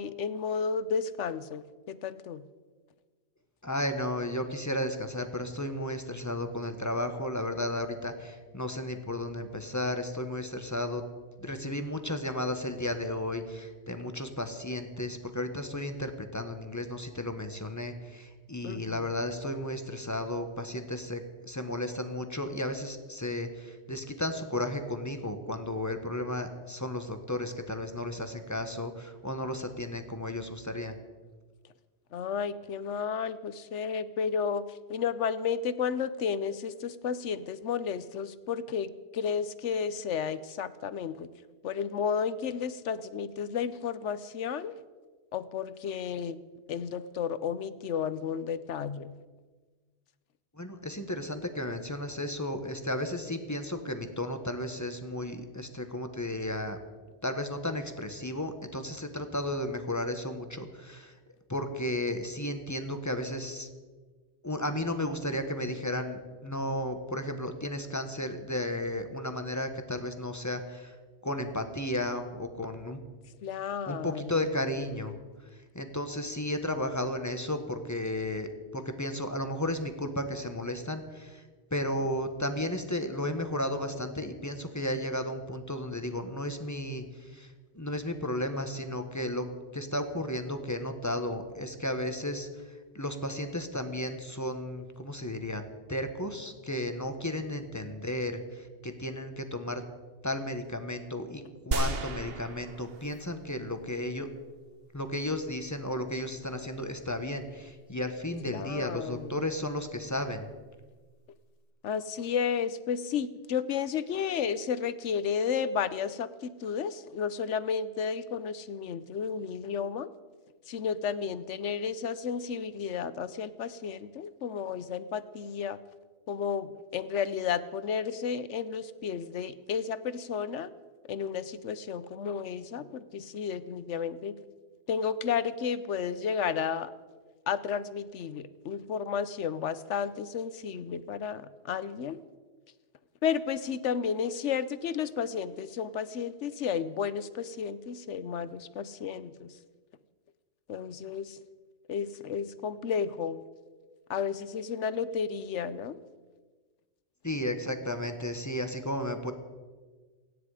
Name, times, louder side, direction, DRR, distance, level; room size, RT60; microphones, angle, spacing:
voice 1, 0.0-2.4 18.6-19.1 32.1-41.3 41.6-44.8 45.3-46.4 46.7-49.1 73.4-74.5 108.5-109.4 111.8-120.1 120.7-125.8 126.3-130.7 131.0-134.4 134.9-136.9 137.5-142.2 143.2-149.6 150.7-151.4 151.9-153.4 154.1-156.0, left 7 dB, 85° left, 15 dB, 1.1 m, -32 dB
voice 2, 3.6-11.0 11.4-30.9 50.5-56.8 57.2-61.1 61.5-63.7 64.4-71.0 71.2-73.0 73.8-75.2 75.7-81.4 81.7-89.4 89.7-95.6 95.9-99.8 100.2-104.3 104.9-110.5 157.2-159.3, left 1 dB, 15° left, 7 dB, 1.3 m, -34 dB
sound 1, 101.7-103.5 104.0-104.1, right 3 dB, 55° right, 1.2 m, -33 dB
28.5 x 10.0 x 5.0 m, 1.4 s
omnidirectional pair, 1.2 m